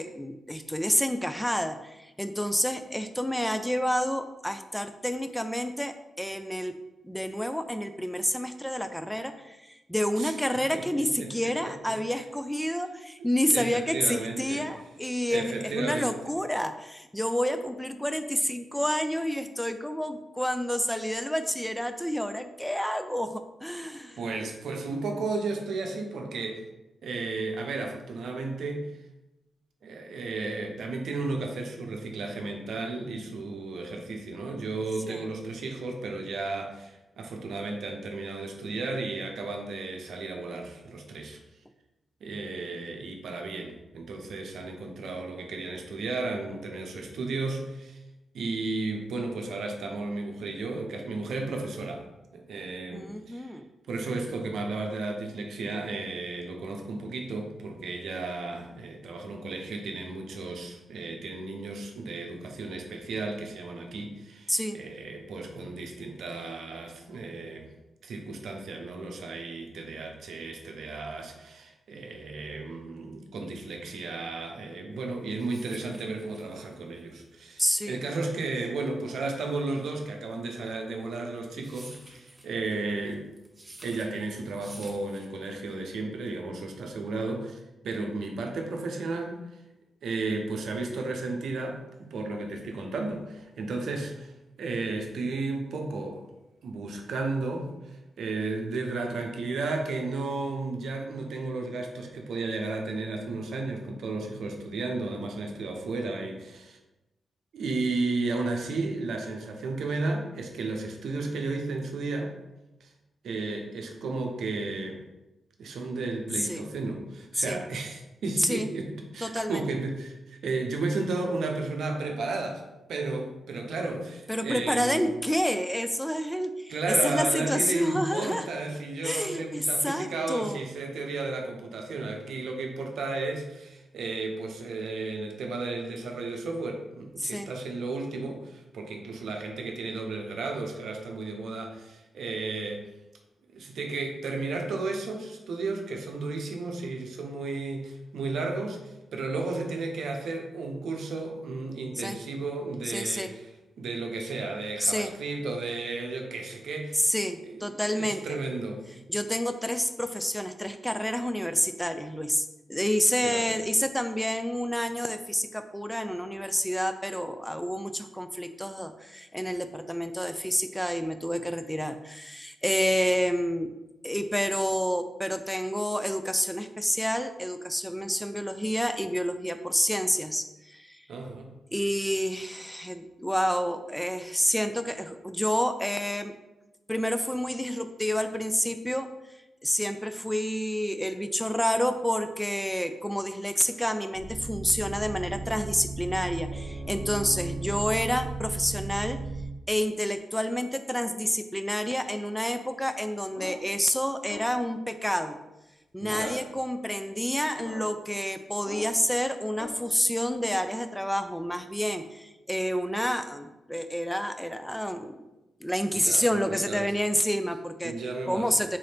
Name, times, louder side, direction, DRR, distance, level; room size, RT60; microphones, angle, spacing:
voice 1, 0.0-6.7 7.0-24.2 35.1-35.3 52.9-53.6 64.5-64.8 77.6-78.0 116.4-116.7 117.4-117.6 118.4-118.7 119.2-119.7 124.3-128.5 129.0-130.6 137.2-137.5 152.0-152.2 152.9-153.3 154.8-155.1 156.9-158.4 159.1-173.7 174.0-181.1 181.7-186.3 186.9-189.1 189.6-199.2 199.7-205.4 205.9-215.3 215.6-217.9 218.3-218.8, equal, 5° left, 9 dB, 0.4 m, -29 dB
voice 2, 10.7-11.5 11.8-11.9 13.2-14.7 15.3-16.1 24.2-26.6 27.0-28.9 29.8-41.4 42.2-48.0 48.3-52.0 52.3-53.5 53.9-67.7 68.0-83.3 83.8-89.6 90.0-94.3 94.6-96.3 96.6-106.8 107.5-112.3 112.8-112.9 113.2-115.0 115.6-125.1 126.7-142.8 143.5-153.5 153.8-157.1 157.4-158.8 163.2-163.6 181.1-181.5 206.0-206.4 215.9-216.9 217.8-218.7, right 3 dB, 75° right, 3 dB, 0.7 m, -34 dB
sound 1, 75.0-85.8, right 2 dB, 30° right, 1.1 m, -51 dB
sound 2, 194.1-199.5, right 3 dB, 35° left, 1.3 m, -36 dB
sound 3, 203.3-203.8 204.3-204.8 206.0-206.6 207.5-208.1 208.6-209.1 209.6-209.9, left 4 dB, 80° left, 0.4 m, -42 dB
3.8 x 3.2 x 4.2 m, 0.98 s
supercardioid pair, 50°, 0 cm